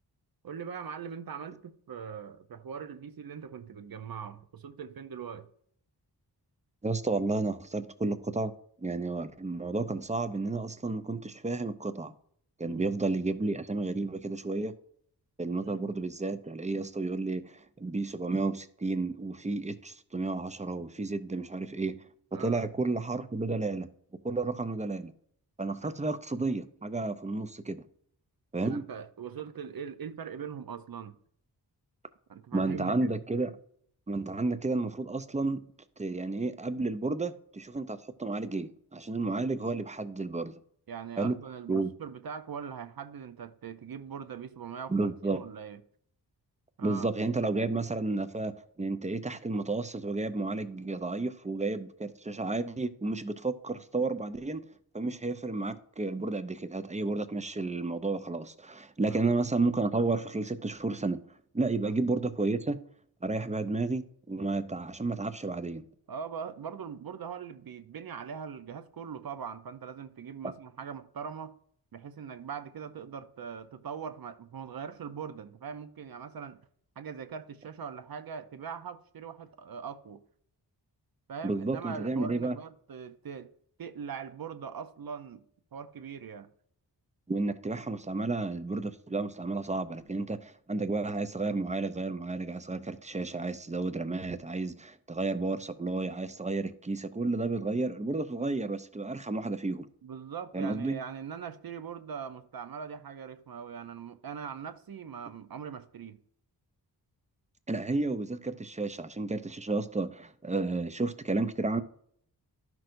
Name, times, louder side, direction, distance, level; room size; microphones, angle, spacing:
voice 1, 0.4-5.5 12.6-13.0 15.6-15.9 22.3-22.6 25.8-25.9 28.6-31.2 32.3-33.2 40.9-45.8 46.8-47.1 59.1-59.3 61.8-61.9 66.1-71.6 71.9-76.6 77.0-80.2 81.3-83.5 83.8-85.5 85.7-86.5 100.0-106.2, right 7 dB, 60° right, 0.6 m, -41 dB
voice 2, 6.8-8.5 8.8-12.1 12.6-14.7 15.4-23.9 24.2-25.1 25.6-27.8 28.5-28.8 32.5-33.5 34.1-35.6 36.0-40.5 41.2-41.4 41.7-41.9 44.9-45.4 46.8-54.7 54.9-61.2 61.5-62.8 63.2-65.8 70.4-70.5 81.4-82.6 87.3-99.9 100.5-101.0 107.7-111.8, right 3 dB, 20° right, 0.4 m, -32 dB
12.5 x 6.0 x 2.6 m
wide cardioid pair, 125°, 40 cm